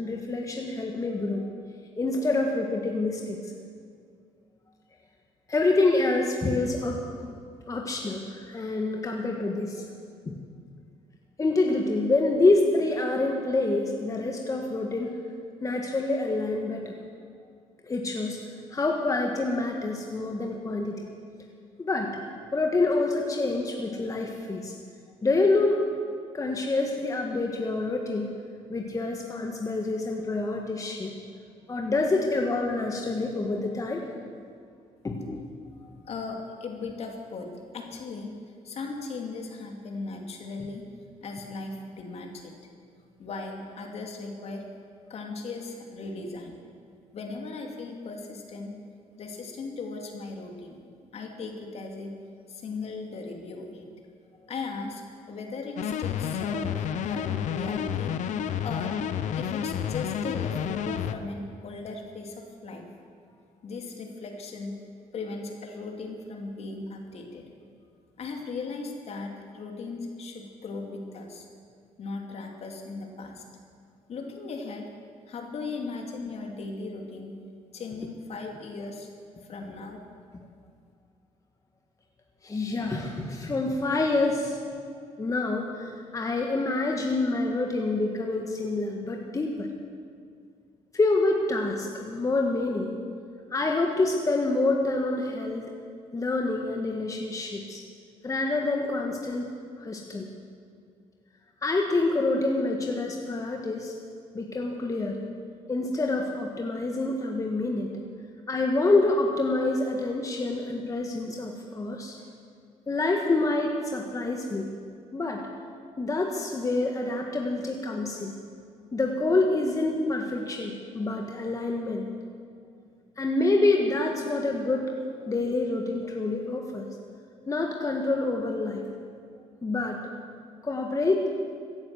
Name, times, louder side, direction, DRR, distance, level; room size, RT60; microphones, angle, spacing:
voice 1, 0.0-1.5 2.0-3.5 5.5-7.0 7.7-9.8 10.2-10.4 11.4-15.2 15.6-16.9 17.8-18.4 18.7-21.1 21.8-22.2 22.5-24.7 25.2-25.8 26.3-28.3 28.7-31.2 31.7-34.1 35.0-35.4 82.4-84.6 85.2-89.7 90.9-92.9 93.5-95.7 96.1-97.8 98.2-99.5 99.8-100.3 101.6-103.9 104.3-105.2 105.7-107.9 108.5-112.2 112.9-114.7 115.1-115.5 116.0-118.3 118.9-122.1 123.2-124.9 125.3-126.8 127.5-128.8 129.6-130.1 130.6-131.3, left 2 dB, 25° left, 1 dB, 1.6 m, -27 dB
voice 2, 36.0-38.3 38.6-40.8 41.2-42.5 43.2-44.7 45.1-46.6 47.1-48.8 49.2-50.8 51.1-52.1 52.5-53.8 54.5-58.1 58.6-59.0 59.4-62.9 63.6-64.8 65.1-67.4 68.2-71.5 72.0-73.4 74.1-74.9 75.3-77.4 77.7-79.1 79.4-80.0, left 3 dB, 55° left, 2 dB, 2.6 m, -37 dB
sound 1, 55.8-61.1, left 8 dB, 70° left, 0.8 m, -30 dB
16.5 x 10.5 x 7.7 m, 2.2 s
cardioid pair, 95°, 13 cm